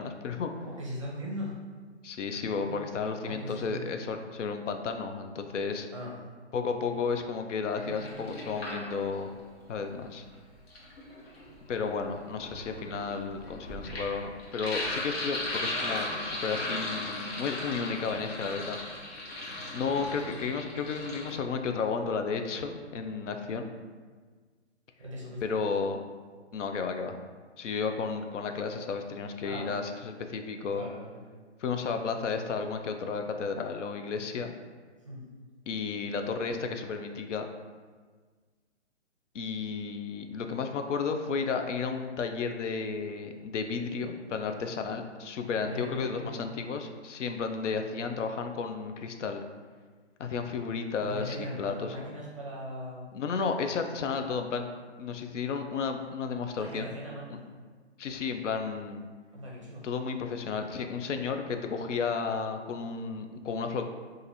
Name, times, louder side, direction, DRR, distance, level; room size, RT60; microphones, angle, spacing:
voice 1, 0.0-0.5 2.0-5.9 6.5-9.3 9.7-10.2 11.7-18.8 19.7-23.7 25.4-26.0 26.5-27.1 27.6-30.9 31.6-34.5 35.7-37.5 39.3-49.4 50.2-51.9 53.1-54.7 55.0-56.9 58.0-59.0 59.8-63.9, left 5 dB, 85° left, 6 dB, 0.5 m, -33 dB
voice 2, 0.6-1.6 2.6-2.8 3.2-3.9 5.9-6.2 25.0-25.5 29.4-29.8 30.7-31.2 35.0-35.3 45.7-46.5 51.0-53.1 56.6-57.4 59.3-59.9, equal, 25° right, -5 dB, 0.5 m, -39 dB
Sink (filling or washing), 7.8-9.3 10.4-21.4, left 1 dB, 55° left, 0.9 m, -37 dB
2.7 x 2.5 x 4.1 m, 1.5 s
hypercardioid pair, 170°, 36 cm